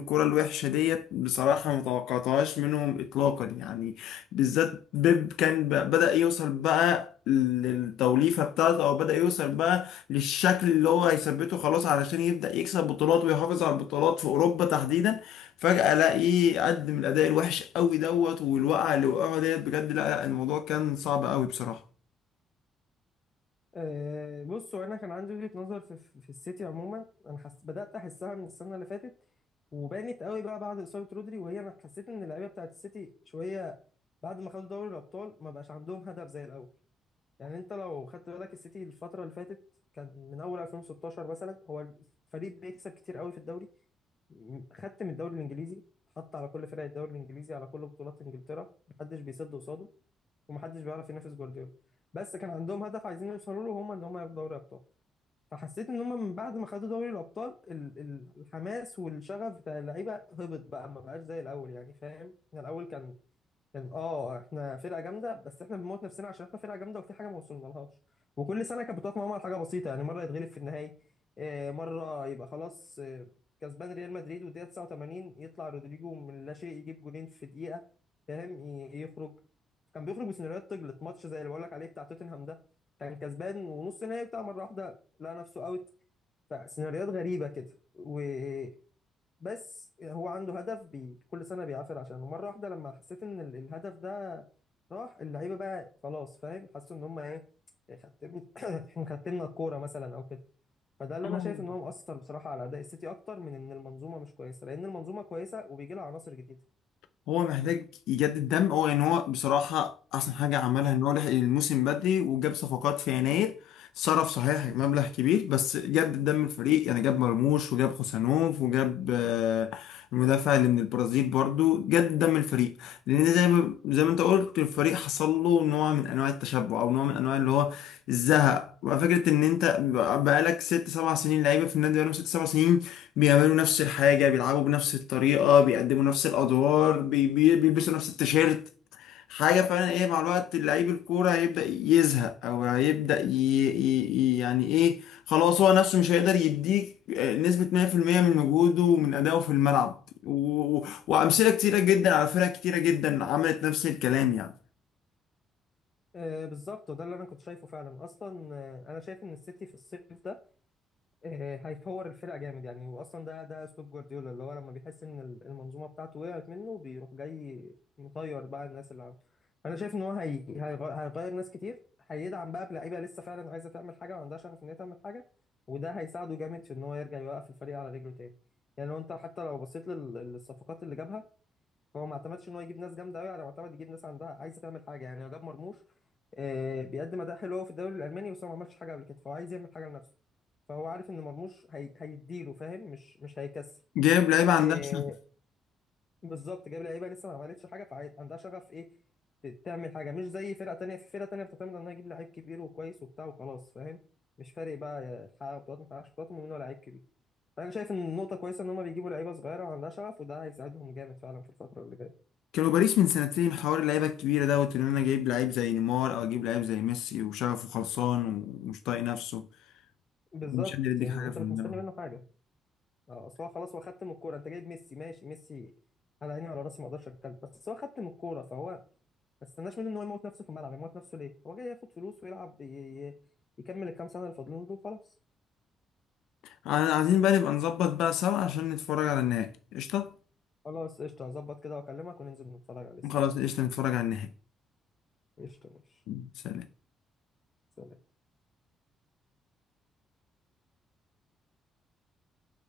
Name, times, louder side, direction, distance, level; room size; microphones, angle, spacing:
voice 1, 0.0-21.8 101.2-101.5 107.3-138.6 139.0-154.5 194.0-195.0 212.5-219.4 220.5-221.7 236.7-240.1 243.0-244.3 246.1-246.7, left 10 dB, 90° left, 0.4 m, -26 dB
voice 2, 23.7-29.1 29.7-32.7 32.9-33.8 34.2-36.7 37.4-39.6 39.9-42.0 42.3-43.7 44.3-45.8 46.2-48.7 49.0-49.9 50.5-51.7 52.1-54.8 55.5-63.2 63.7-67.9 68.4-70.9 71.4-73.3 73.6-77.8 78.3-79.3 79.9-82.6 83.0-85.8 86.5-87.7 87.9-88.7 89.4-94.4 94.9-97.4 97.9-100.4 101.0-106.6 156.1-160.4 161.2-169.1 169.6-171.8 172.1-175.2 175.7-178.3 178.8-181.2 181.9-185.8 186.4-190.0 190.7-193.6 194.6-195.2 196.2-198.9 199.4-204.0 204.4-207.0 207.6-212.1 220.3-222.2 223.1-225.7 226.2-228.8 229.6-233.1 233.7-235.1 240.6-243.2 245.4-246.0 247.8-248.0, left 4 dB, 40° left, 0.7 m, -39 dB
6.7 x 3.3 x 5.3 m
cardioid pair, 90°, 0 cm